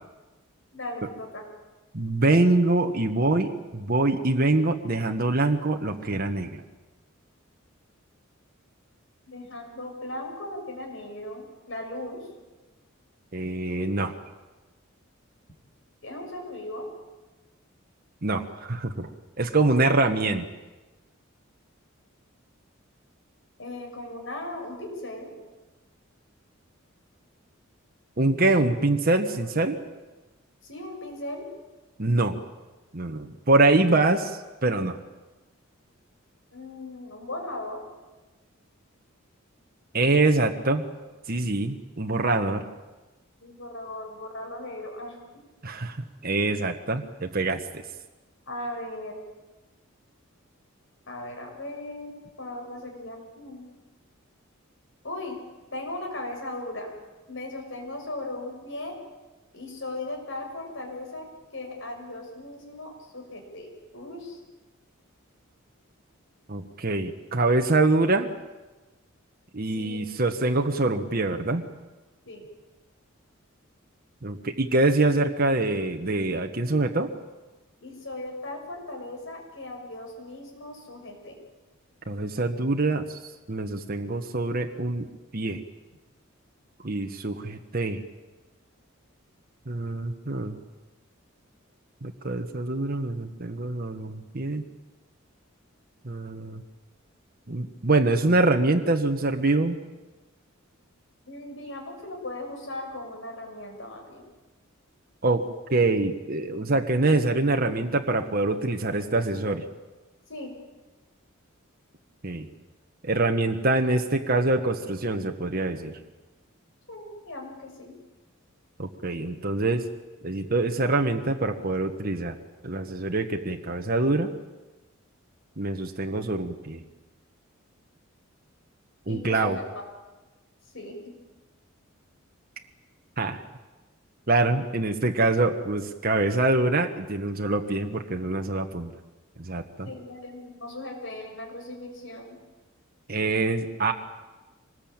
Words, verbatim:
Dale, te toca. Vengo y voy, voy y vengo, dejando blanco lo que era negro. Dejando blanco lo que era negro. La luz. Eh, no, ¿Tiene un ser vivo? no. Es como una herramienta. Eh, como una, un pincel. ¿Un qué? ¿Un pincel? ¿Cincel? Sí, un pincel. No, no, no. Por ahí vas, pero no. Mm, un borrador. Exacto. Sí, sí, un borrador. Un borrador, borrador negro. Ah, Exacto, te pegaste. a ver, a ver, a ver. ¿Cuál otra sería? Mm. Uy, tengo una cabeza dura. Me sostengo sobre un pie y soy de tal fortaleza que a Dios mismo sujeté. Uy, Ok, cabeza dura y sí, sostengo sobre un pie, ¿verdad? sí. Ok, ¿y qué decía acerca de, de a quién sujetó? Y soy de tal fortaleza que a Dios mismo sujeté. Cabeza dura, me sostengo sobre un pie y sujeté. Ajá. La cabeza dura, me sostengo sobre un pie. Ah, Bueno, ¿es una herramienta? ¿Es un ser vivo? Mm, Digamos que lo puedes usar como una herramienta más bien. Ok, eh, o sea que es necesaria una herramienta para poder utilizar este accesorio. Sí, Ok. Herramienta en este caso de construcción, se podría decir. sí, digamos que sí. Ok, entonces necesito esa herramienta para poder utilizar el accesorio que tiene cabeza dura, me sostengo sobre un pie. Un Y clavo. sujeta. Sí. Ah, claro, en este caso, pues cabeza dura y tiene un solo pie porque es una sola punta. Exacto. Sí, no sujeté en la crucifixión. Es, ah,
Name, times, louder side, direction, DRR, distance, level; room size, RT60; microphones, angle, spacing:
voice 1, 0.7-1.4 9.3-12.3 16.0-16.9 23.6-25.3 30.6-31.5 36.5-37.8 42.2-42.5 43.4-45.2 48.5-49.2 51.1-53.7 55.0-55.4 55.7-56.9 57.3-58.9 59.5-64.4 69.8-70.0 72.2-72.5 77.8-81.4 101.3-104.2 110.3-110.5 116.9-117.9 129.1-129.8 130.7-131.1 139.8-142.4, left 1 dB, 60° left, 3 dB, 6.6 m, -37 dB
voice 2, 1.9-6.6 13.3-14.1 18.2-19.1 19.4-20.5 28.2-29.8 32.0-32.4 32.9-35.0 39.9-40.9 41.3-42.6 45.6-47.8 66.5-68.3 69.5-71.7 74.2-77.1 82.1-83.2 83.5-85.0 85.3-85.6 86.8-88.0 89.7-90.6 92.0-94.6 96.0-96.6 97.5-99.8 105.2-105.4 105.7-109.6 112.2-112.5 113.0-116.0 118.8-119.8 120.2-122.3 122.6-124.3 125.6-126.8 129.1-129.6 133.2-133.4 134.3-138.9 139.4-139.9 143.1-143.9, right 2 dB, 45° right, 4 dB, 1.3 m, -24 dB
25.0 x 20.5 x 8.9 m, 1.2 s
head